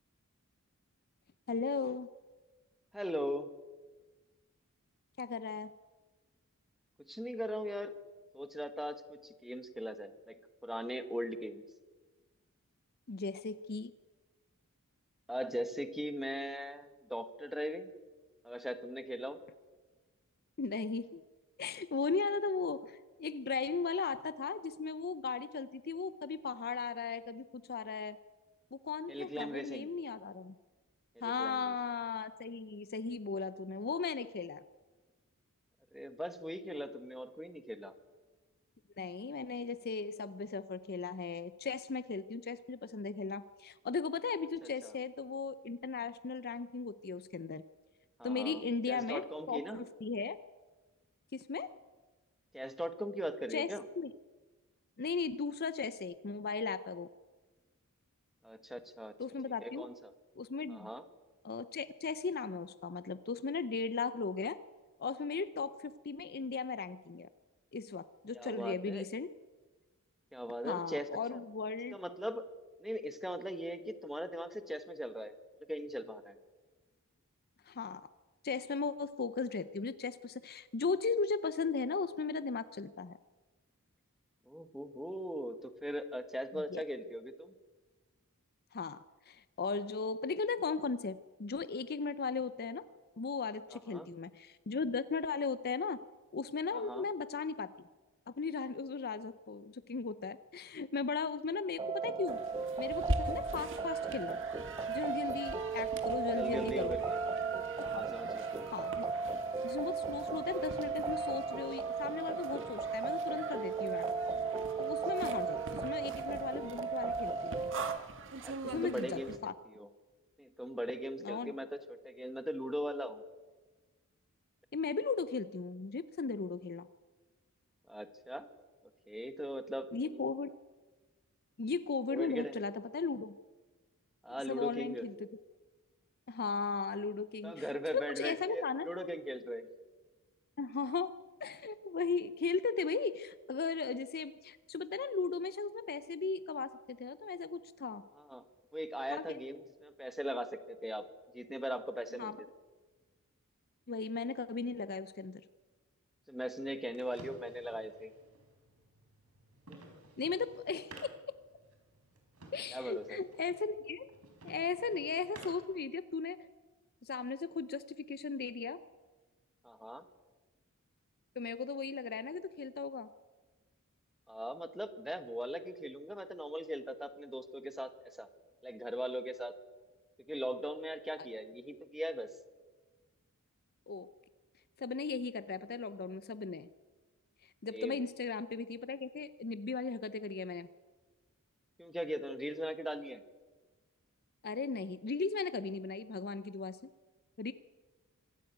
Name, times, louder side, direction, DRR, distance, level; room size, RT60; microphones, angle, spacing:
voice 1, 1.5-2.1 5.2-5.7 13.1-13.9 20.6-21.2 21.6-28.2 28.7-30.6 31.2-34.6 39.0-47.6 48.2-49.2 49.5-50.4 51.3-51.7 53.5-53.7 54.0-54.1 55.0-57.1 59.2-59.9 60.4-60.9 61.4-64.6 65.0-67.3 67.7-69.3 70.6-72.0 77.7-78.1 78.4-83.2 86.5-86.8 88.7-92.9 93.2-96.0 96.3-97.7 98.4-102.4 102.8-104.4 104.9-106.9 107.9-108.3 108.7-109.0 109.6-114.1 114.8-117.7 118.6-119.5 121.2-121.5 124.7-126.9 129.9-130.5 131.6-133.4 134.5-135.1 136.3-137.7 137.9-138.9 140.6-148.0 149.1-149.2 152.2-152.4 153.9-155.4 160.2-161.1 162.5-164.1 164.4-166.5 167.0-168.8 171.4-173.1 183.9-184.1 184.8-186.7 187.6-190.7 194.4-196.8 197.4-197.5, left 4 dB, 45° left, 14 dB, 0.6 m, -37 dB
voice 2, 2.9-3.5 7.0-8.0 8.3-11.6 15.3-17.9 18.4-19.4 29.1-29.9 31.1-31.7 35.9-37.9 44.8-44.9 48.2-49.8 52.5-53.8 58.4-59.2 59.6-60.1 60.7-61.0 68.3-69.1 70.3-71.4 71.9-72.4 72.8-75.3 75.7-76.3 84.5-87.5 93.7-94.1 96.7-97.0 105.8-105.9 106.3-107.2 107.8-108.5 118.4-119.9 120.4-123.2 127.9-128.5 129.1-130.5 132.1-132.6 134.2-135.0 137.4-139.7 148.2-148.4 148.7-151.1 151.3-152.3 156.3-158.1 162.7-163.2 169.6-170.0 174.3-177.9 178.2-178.3 178.6-179.5 180.3-182.3 187.7-188.0 191.8-193.2, equal, ahead, 10 dB, 1.4 m, -40 dB
sound 1, 101.8-118.0, right 5 dB, 20° right, 0.6 m, -36 dB
sound 2, 102.3-119.4, right 2 dB, 60° right, 1.8 m, -44 dB
sound 3, 156.5-165.8, right 2 dB, 80° right, 4.7 m, -56 dB
25.0 x 12.5 x 9.1 m, 1.3 s
head